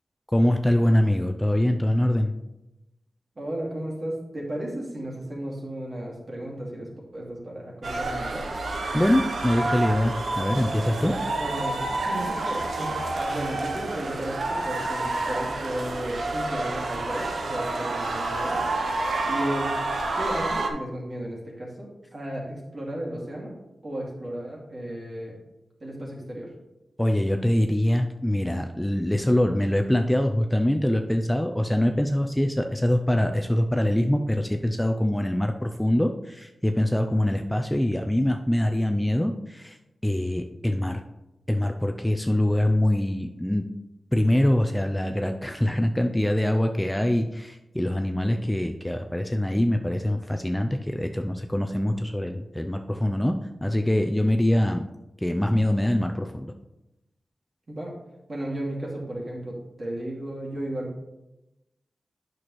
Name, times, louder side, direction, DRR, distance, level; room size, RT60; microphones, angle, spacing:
voice 1, 0.3-2.3 8.9-11.1 27.0-39.8 40.0-41.0 41.5-43.7 44.1-53.4 53.6-54.9 55.2-56.5, left 1 dB, 10° left, 5 dB, 0.4 m, -24 dB
voice 2, 3.4-8.4 11.0-18.6 19.3-19.7 20.1-21.9 22.1-23.5 23.8-25.3 25.8-26.5 57.7-57.9 58.3-61.0, right 1 dB, 45° right, -3 dB, 2.4 m, -34 dB
sound 1, 7.8-20.7, right 2 dB, 75° right, 0.8 m, -29 dB
8.6 x 6.1 x 3.1 m, 0.95 s
wide cardioid pair, 75°, 0 cm